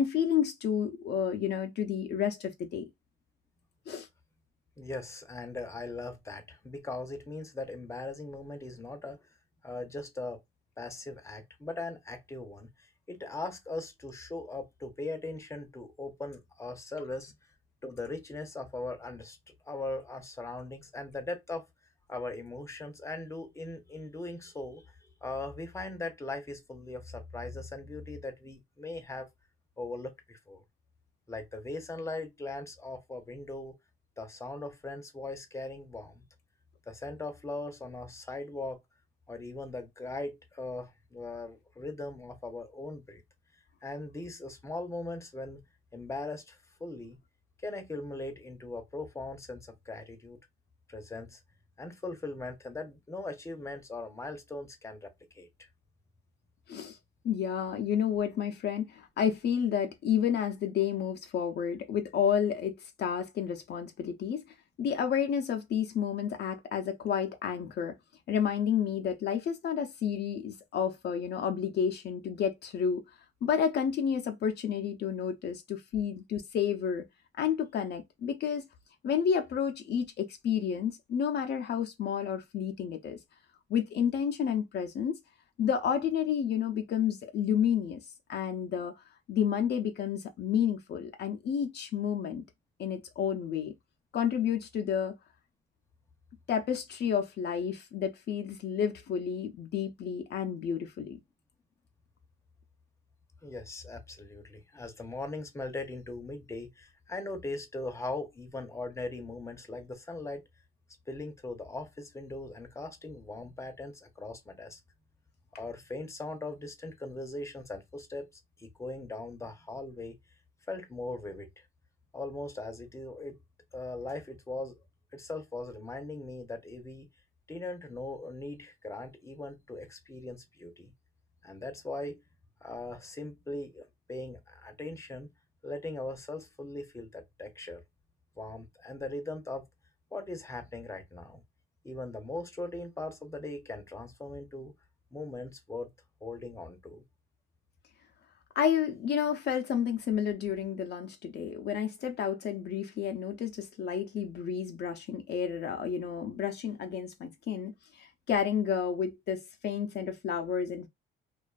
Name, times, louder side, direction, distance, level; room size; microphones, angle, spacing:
voice 1, 0.0-2.9 3.9-4.1 56.7-57.0 57.2-64.4 64.8-68.0 68.3-73.0 73.4-77.0 77.4-78.7 79.0-83.2 83.7-85.2 85.6-88.0 88.3-88.9 89.3-92.4 92.8-93.7 94.1-95.2 96.5-101.2 148.6-160.9, left 8 dB, 55° left, 0.4 m, -30 dB
voice 2, 4.8-9.2 9.6-10.4 10.8-17.3 17.8-21.7 22.1-29.3 29.8-30.6 31.3-33.7 34.2-36.3 36.9-38.8 39.3-43.2 43.8-45.6 45.9-47.2 47.6-50.4 50.9-51.4 51.8-55.7 103.4-110.4 111.1-114.8 115.5-118.3 118.6-120.2 120.7-121.7 122.1-123.4 123.7-124.8 125.1-127.1 127.5-130.9 131.4-132.2 132.6-135.3 135.6-137.8 138.4-139.7 140.1-141.4 141.8-144.7 145.1-145.9 146.2-147.0, left 2 dB, 15° left, 0.6 m, -40 dB
2.4 x 2.2 x 2.3 m
cardioid pair, 90°, 20 cm